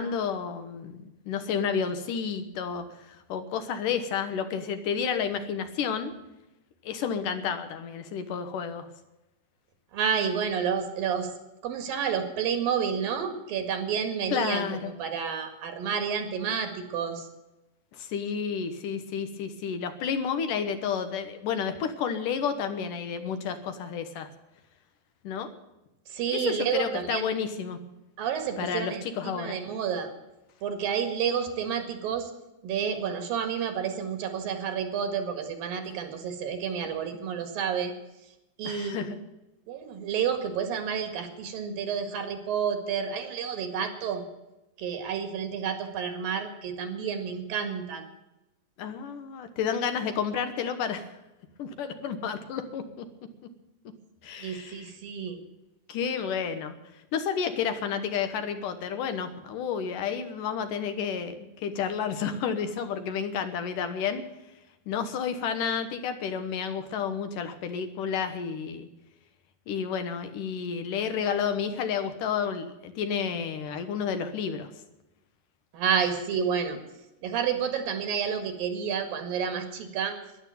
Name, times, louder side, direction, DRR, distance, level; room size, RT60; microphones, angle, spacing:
voice 1, 0.0-6.1 6.8-8.9 14.3-14.9 17.9-24.3 25.2-25.5 26.3-27.8 28.6-29.6 38.6-39.2 48.8-51.1 51.6-53.1 54.2-54.9 55.9-56.8 57.1-64.2 64.9-68.9 69.7-74.7, left 7 dB, 70° left, 9 dB, 2.5 m, -31 dB
voice 2, 9.9-11.3 11.6-17.3 26.1-27.2 28.2-30.1 30.6-32.3 32.6-37.9 38.6-39.1 39.7-44.2 44.8-48.1 54.4-55.4 75.7-76.8 77.2-80.2, right 7 dB, 75° right, 7 dB, 3.6 m, -30 dB
13.0 x 11.0 x 9.2 m, 0.96 s
omnidirectional pair, 4.2 m